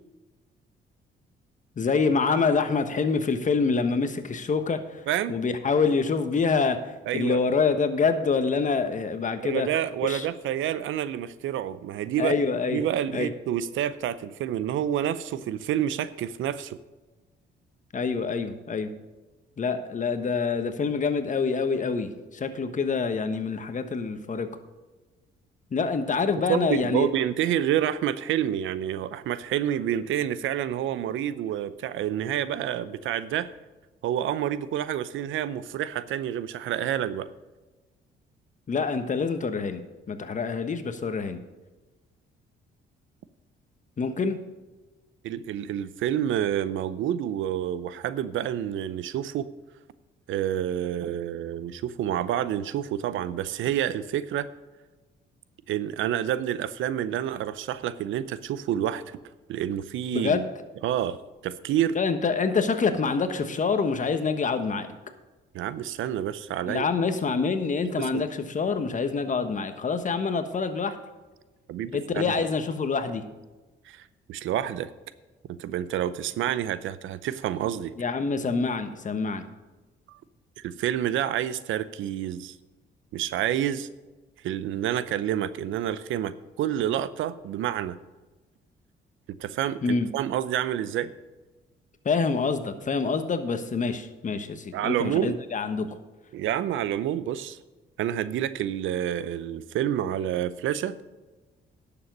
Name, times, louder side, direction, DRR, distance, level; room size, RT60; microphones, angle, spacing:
voice 1, 1.8-5.0 5.3-6.8 7.1-9.7 10.0-10.3 12.2-12.8 13.1-13.3 17.9-18.9 19.6-24.5 25.7-27.1 38.7-39.8 40.1-41.4 44.0-44.4 60.1-60.5 61.9-64.9 66.7-71.0 71.9-73.2 78.0-79.4 89.8-90.1 92.0-95.9, left 4 dB, 40° left, 9 dB, 1.2 m, -26 dB
voice 2, 7.1-7.4 9.4-12.4 12.7-16.8 26.5-33.5 34.0-37.3 45.2-49.5 50.3-54.5 55.7-59.2 59.5-60.4 60.8-61.2 61.4-62.0 65.5-66.9 68.0-68.2 71.7-72.2 73.9-74.9 75.5-77.9 80.6-82.5 83.1-83.9 84.4-88.0 89.3-91.1 94.7-95.4 96.3-97.6 98.0-101.1, right 10 dB, 80° right, 15 dB, 0.6 m, -28 dB
11.0 x 7.0 x 5.3 m, 1.2 s
cardioid pair, 90°, 20 cm